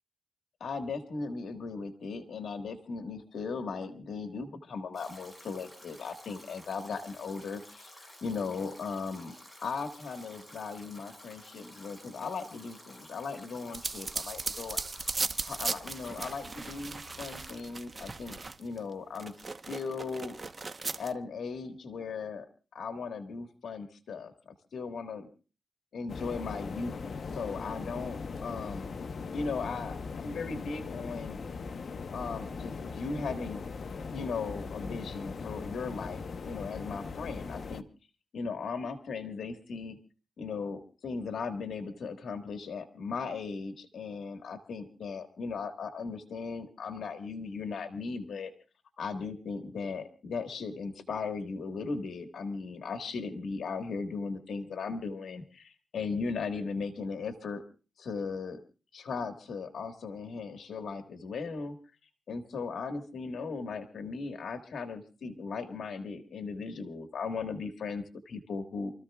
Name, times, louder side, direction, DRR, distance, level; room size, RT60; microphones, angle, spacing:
voice 1, 0.6-9.3 9.6-14.8 15.4-19.3 19.7-20.4 21.0-22.4 22.7-24.3 24.7-25.3 25.9-29.0 29.3-31.4 32.1-33.6 34.1-37.8 38.3-40.0 40.4-48.5 49.0-57.6 58.0-58.6 58.9-61.7 62.3-68.9, left 4 dB, 80° left, 6 dB, 1.5 m, -37 dB
Stream / Drip / Trickle dribble, 4.9-17.6, equal, 10° left, 5.9 m, -52 dB
sound 1, 13.7-18.8 19.2-21.1, right 3 dB, 35° right, 0.9 m, -37 dB
sound 2, 26.1-37.8, left 4 dB, 60° left, 0.9 m, -40 dB
28.5 x 14.5 x 2.4 m, 0.36 s
cardioid pair, 95°, 0 cm